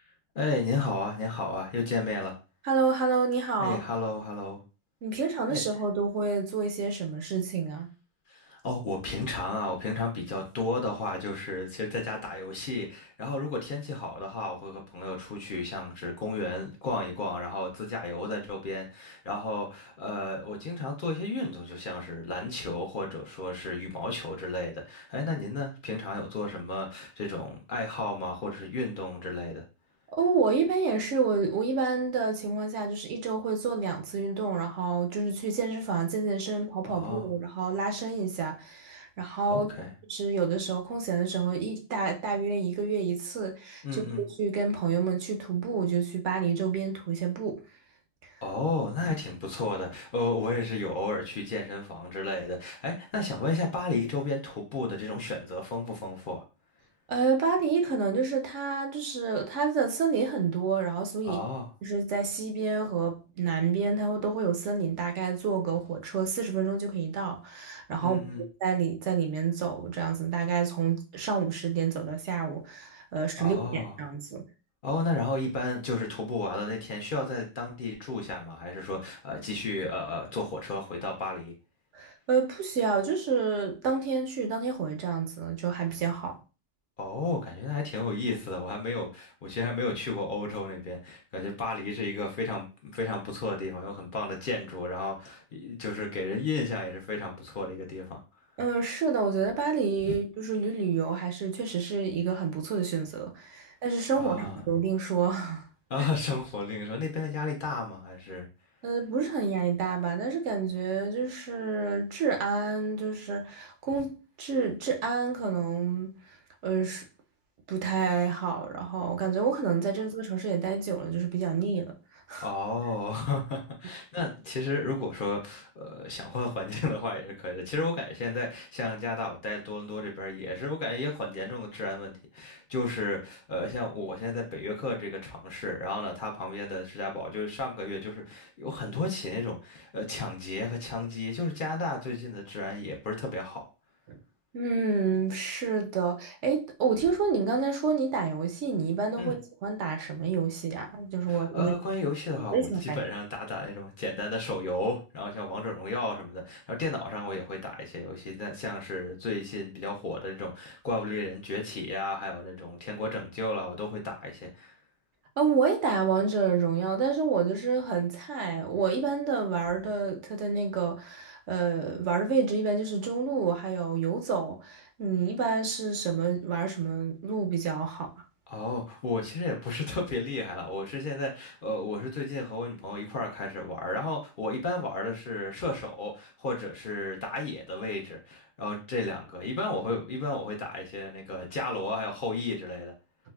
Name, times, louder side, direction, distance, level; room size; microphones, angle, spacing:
voice 1, 0.4-2.3 3.6-4.6 5.5-5.6 8.3-29.6 36.9-37.3 39.5-39.9 43.8-44.2 48.4-56.4 61.2-61.7 68.0-68.4 73.4-73.9 74.8-81.5 87.0-98.2 100.0-100.1 104.2-104.6 105.9-108.5 122.4-143.6 149.2-149.4 151.3-164.8 178.5-192.9, left 3 dB, 55° left, 0.6 m, -33 dB
voice 2, 2.6-3.8 5.0-7.9 30.1-39.7 40.1-47.6 57.1-61.4 61.8-68.2 68.6-74.4 81.9-86.4 98.6-105.6 106.0-106.1 108.8-114.1 114.4-116.1 116.6-117.0 117.7-121.9 122.3-122.4 144.1-144.2 144.5-151.7 152.5-153.1 165.4-178.1, right 5 dB, 75° right, 0.9 m, -29 dB
3.9 x 2.1 x 2.3 m
omnidirectional pair, 1.2 m